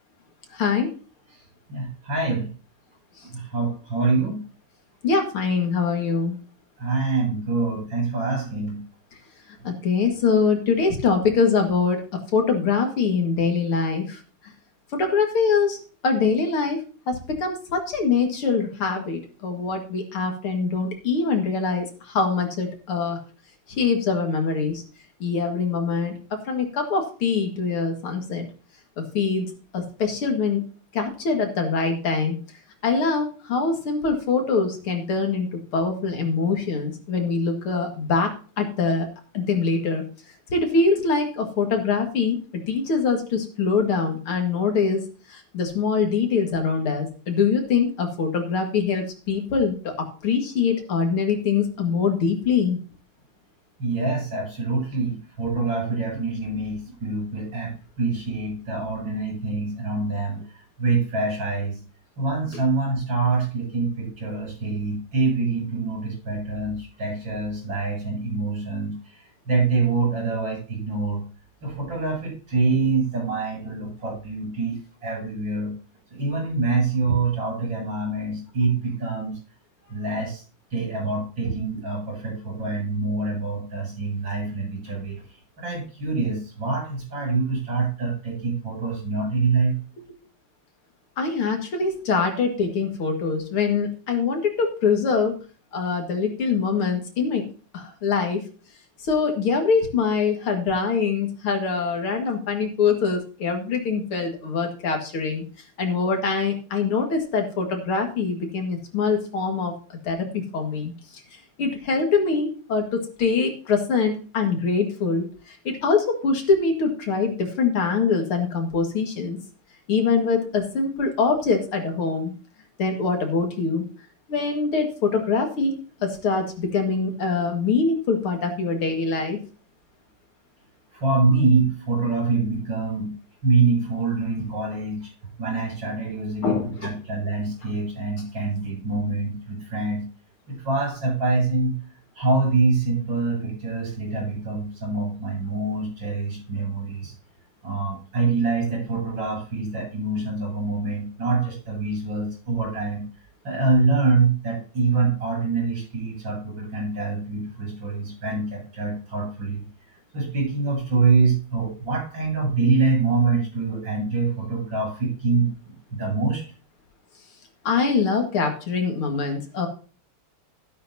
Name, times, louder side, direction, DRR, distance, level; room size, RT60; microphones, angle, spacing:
voice 1, 0.5-0.9 5.0-6.4 9.6-12.0 12.3-14.2 14.9-16.8 17.1-23.2 23.7-24.8 25.2-28.5 29.0-30.6 30.9-32.4 32.8-38.3 38.6-39.1 39.3-40.0 40.5-42.4 42.7-45.0 45.3-52.8 62.5-62.6 91.2-95.3 95.7-97.5 97.7-98.4 99.0-105.4 105.8-110.9 111.6-119.4 119.9-122.3 122.8-123.8 124.3-125.8 126.0-129.4 136.4-137.0 167.6-169.7, left 5 dB, 75° left, 3 dB, 2.9 m, -23 dB
voice 2, 1.7-2.5 3.2-4.4 6.8-8.8 9.6-9.7 53.8-61.8 62.2-71.2 71.6-75.7 76.1-79.4 79.8-80.4 80.7-85.2 85.6-89.7 130.9-133.1 133.4-135.1 135.4-140.0 140.5-141.8 142.2-147.1 147.6-153.0 153.4-159.7 160.1-166.4, right 3 dB, 55° right, -1 dB, 8.7 m, -25 dB
12.5 x 12.0 x 2.9 m, 0.37 s
omnidirectional pair, 2.4 m